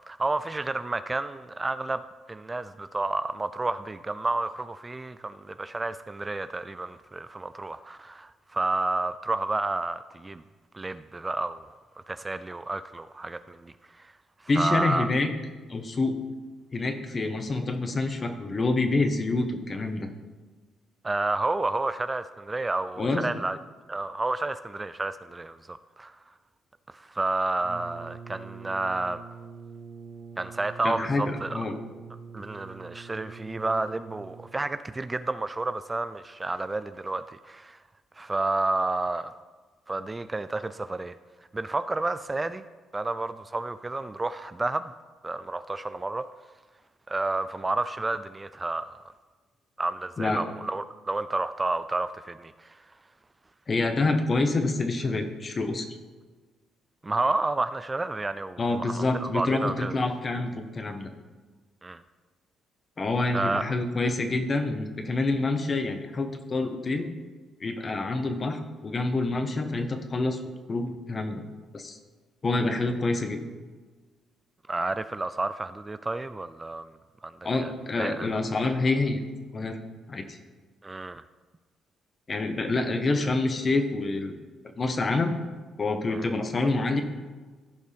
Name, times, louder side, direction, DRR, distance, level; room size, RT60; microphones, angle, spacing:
voice 1, 0.1-2.0 2.3-10.4 10.7-11.6 12.1-14.1 14.6-15.1 21.0-23.6 23.9-26.1 26.9-29.2 30.4-31.6 32.3-37.8 38.2-39.3 39.9-41.2 41.5-42.6 42.9-44.9 45.2-46.3 47.1-49.0 49.8-52.7 57.0-59.9 61.8-62.0 63.3-63.6 74.7-76.9 77.2-77.3 77.6-77.7 78.0-78.3 80.8-81.2 86.1-86.2, right 2 dB, 20° right, 12 dB, 0.3 m, -30 dB
voice 2, 14.5-15.3 15.7-16.2 16.7-20.1 23.0-23.2 30.8-31.8 50.2-50.4 53.7-55.9 58.6-61.1 63.0-67.1 67.6-70.4 70.7-71.4 71.7-72.0 72.4-73.4 77.4-79.2 79.5-79.8 80.1-80.4 82.3-84.4 84.8-85.3 85.8-87.0, left 2 dB, 40° left, 7 dB, 1.2 m, -27 dB
Brass instrument, 27.6-34.7, right 5 dB, 70° right, 1.0 m, -45 dB
15.0 x 5.2 x 3.5 m, 1.3 s
cardioid pair, 75°, 0 cm